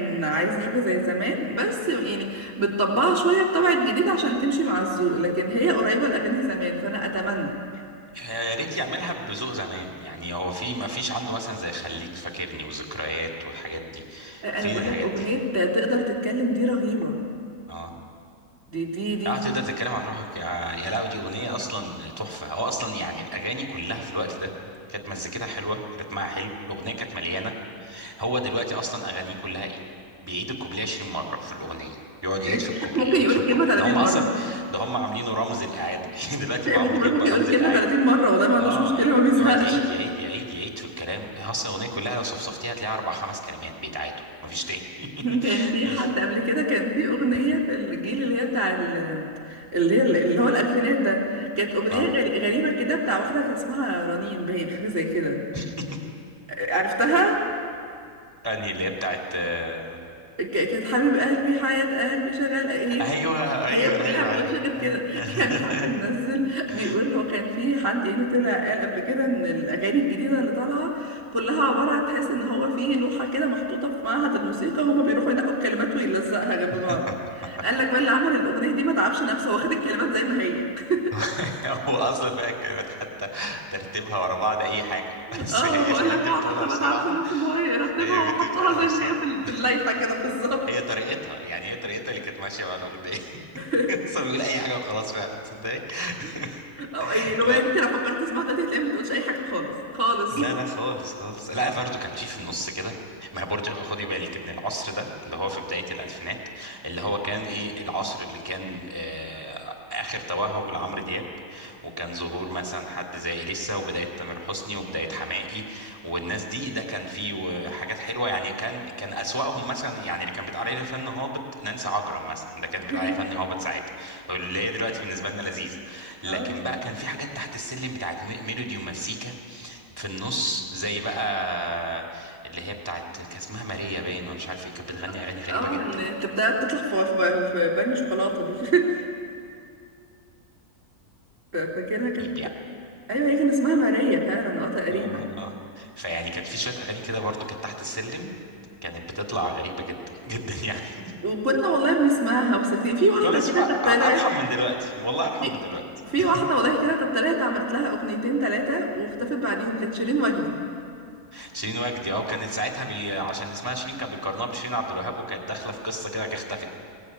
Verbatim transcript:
كنا عايز حاجه زي زمان، بس يعني بتطبقها شويه بطبع الجديد عشان تمشي مع الذوق، لكن هي قريبه لاغاني زمان، فانا اتمنى. يا ريت يعملها بذوق زمان، يعني هو في ما فيش عنده مثلا زي خليك فاكرني وذكريات والحاجات دي. انا بقول لك اغنيه تقدر تتكلم دي رهيبه. اه دي دي دي اه تقدر تتكلم عن روحك يا لا، دي اغنيه اصلا تحفه. هو اصلا يعني الاغاني كلها في الوقت ده كانت مزيكتها حلوه، رتمها حلو، الاغنيه كانت مليانه. هو دلوقتي اصلا اغانيه كلها بيعيد الكوبليه عشرين مره في الاغنيه، يقعد يعيد في الكوبليه ممكن يقول كلمه ثلاثين مره. اصلا ده هم عاملينه رمز الاعاده دلوقتي بقى ممكن يقول كلمه ثلاثين مره، وده ما عندوش مشكله، ما بيزهقش. يعيد يعيد يعيد في الكلام. اصلا الاغنيه كلها لو صفصفتيها هتلاقيها اربع خمس كلمات بيتعادوا، مفيش تاني. كان في حد قبل كده كان في اغنيه في الجيل اللي هي بتاع اللي هي اللي هو الالفينات ده، كانت اغنيه غريبه كده بتاع واحده كان اسمها رنين باين، حاجه زي كده. عرفتها؟ يعني اللي هي بتاعت كانت حبيب قلبي حياة قلبي شغال ايه؟ ايوه ايوه ايوه كده. كان حد منزل بيقول له كان في حد يعني طلع قال قبل كده ان الاغاني الجديده اللي طالعه كلها عباره عن تحس ان هو في لوحه كده محطوطه في معهد الموسيقى، هم بيروحوا ينقوا الكلمات ويلزقها جنب بعض. قال لك بقى اللي عمل الاغنيه دي ما تعبش نفسه، واخد الكلمات زي ما هي. هو اصلا بقى الكلمات حتى ترتيبها ورا بعض اي حاجه. اه بقول لك ما تعبش نفسه ان هو يرتبها ويحطها زي ما هي في اللايفه كده بالظبط. هي طريقتها، يعني هي طريقتها اللي كانت ماشيه مع الاغنيه. بس بيقول اي حاجه وخلاص فعلا، تصدقي؟ اه يعني لو انت لو فكرت تسمعها دلوقتي هتلاقيها ما بتقولش اي حاجه خالص خالص. لا لا خالص خالص. لا برضه كان في في النص كده، ما برضه خدي بالك ان العصر ده اللي هو في بدايه الالفينات اللي هو كان ايه العصر اللي كان آه اخر توهج لعمرو دياب، وكان ظهور مثلا حد زي لسه، وبدايه تامر حسني، وبدايه حماقي والناس دي. ده كان فيه حاجات حلوه، يعني كان كان اسواقهم مثلا، يعني اللي كان بيتقال عليه فن هابط نانسي عجرم مثلا، ده كان بيتقال عليه فن هابط ساعتها، اللي هي دلوقتي بالنسبه لنا لذيذه. لكن بقى كان في حاجات تحت السلم بتاعت ميلودي ومزيكا في النص، زي بقى اللي هي بتاعت كان اسمها ماريا باين ومش عارف ايه، كانت بتغني اغاني غريبه جدا. اه بتبدا تطلع في بان شوكولاته دي. فاكرها كانت ايوه هي كان اسمها ماريا فعلا اه تقريبا. اه فيعني كانت في شويه اغاني كده برضه كانت تحت السلم، كانت بتطلع غريبه جدا جدا يعني، وكنا والله بنسمعها. بس في في واحده كده ارحم من دلوقتي، والله ارحم من دلوقتي. في واحده والله كده كانت طلعت عملت لها اغنيتين ثلاثه واختفت بعدين، كانت شيرين وجدي. شيرين وجدي اه كانت ساعتها بي... عشان اسمها شيرين كان بيقارنوها بشيرين عبد الوهاب، وكانت داخله في قصه كده اختفت.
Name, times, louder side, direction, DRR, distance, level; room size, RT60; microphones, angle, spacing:
voice 1, 0.0-7.6 14.4-17.2 18.7-19.4 32.5-34.3 36.7-39.9 45.2-55.4 56.5-57.4 60.4-63.1 63.7-77.0 77.6-81.1 85.4-90.7 93.6-93.9 96.2-96.3 96.9-100.5 122.9-123.2 126.3-126.6 135.5-139.0 141.5-142.3 143.1-145.2 151.2-154.2 155.4-155.5 156.1-160.6, right 1 dB, 60° right, -1 dB, 3.5 m, -24 dB
voice 2, 8.1-15.3 17.7-17.9 19.2-24.5 24.9-27.5 27.8-29.8 30.2-37.8 38.6-39.1 39.3-44.1 44.4-46.1 51.9-52.1 55.5-55.8 58.4-60.0 63.0-64.5 64.7-65.9 66.7-67.0 76.7-77.0 81.1-85.0 85.3-87.6 88.0-89.1 89.4-89.6 90.7-93.4 93.9-96.6 97.0-97.6 100.3-102.9 103.2-111.2 111.5-136.0 142.2-142.5 144.9-148.3 148.8-151.1 153.2-155.8 161.3-166.7, equal, 15° right, 1 dB, 2.8 m, -30 dB
22.5 x 19.0 x 9.7 m, 2.4 s
omnidirectional pair, 1.5 m